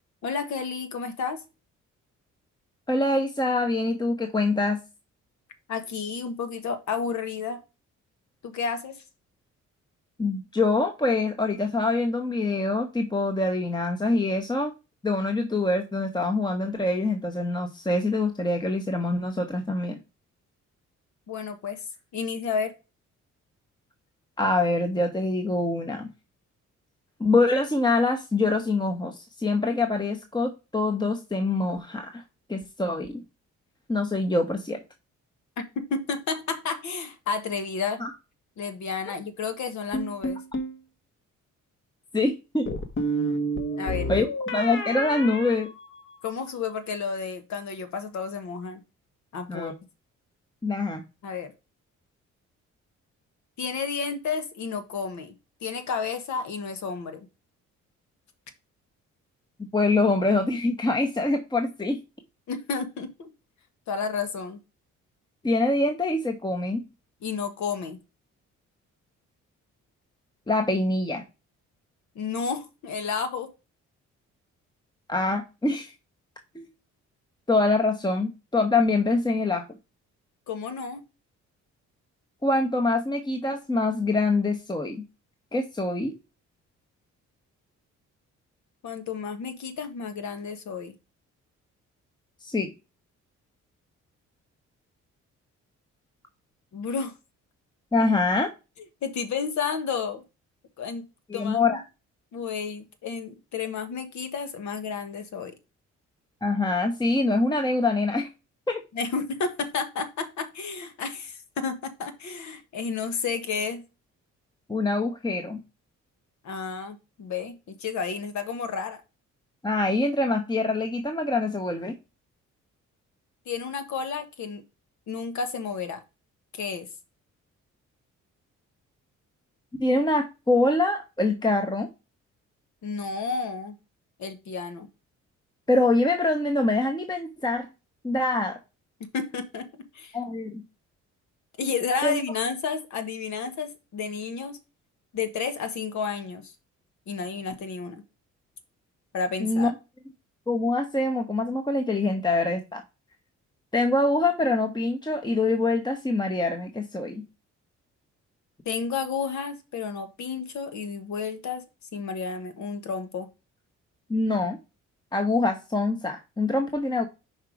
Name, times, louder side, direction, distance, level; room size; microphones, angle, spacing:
voice 1, 0.2-1.4 5.7-7.6 8.4-9.0 21.3-21.8 22.1-22.7 35.6-38.0 38.6-40.4 43.8-44.3 46.2-48.8 49.3-49.7 51.2-51.5 53.6-55.3 55.6-57.3 62.5-63.3 63.9-64.6 67.2-68.0 72.1-73.5 80.5-81.1 88.8-90.9 96.7-97.1 99.0-100.2 100.8-101.1 101.3-101.6 102.3-105.5 108.9-113.8 116.4-119.0 123.5-124.6 125.1-126.0 126.5-126.9 132.8-133.8 134.2-134.9 139.0-139.7 139.9-140.2 141.6-144.6 145.1-146.5 147.1-148.0 149.1-149.7 158.6-161.6 161.9-163.3, left 5 dB, 70° left, 1.3 m, -31 dB
voice 2, 2.9-4.8 10.2-14.7 15.0-20.0 24.4-26.1 27.2-32.2 32.5-33.2 33.9-34.8 38.0-38.1 42.1-42.7 44.1-44.3 44.5-45.7 49.5-49.7 50.6-51.0 59.6-62.0 65.4-66.8 70.5-71.2 75.1-75.9 76.5-76.7 77.5-79.6 82.4-85.0 85.5-86.1 92.4-92.7 97.9-98.5 101.3-101.8 106.4-108.3 108.7-108.8 114.7-115.6 119.6-121.9 129.8-131.9 135.7-137.7 138.0-138.6 140.1-140.6 142.0-142.2 149.4-149.7 150.5-152.8 153.7-157.2 164.1-164.6 165.1-167.1, left 2 dB, 15° left, 1.0 m, -25 dB
sound 1, 39.9-40.8 42.7-46.4, right 1 dB, 40° left, 1.4 m, -30 dB
5.5 x 4.8 x 5.0 m
cardioid pair, 90°, 30 cm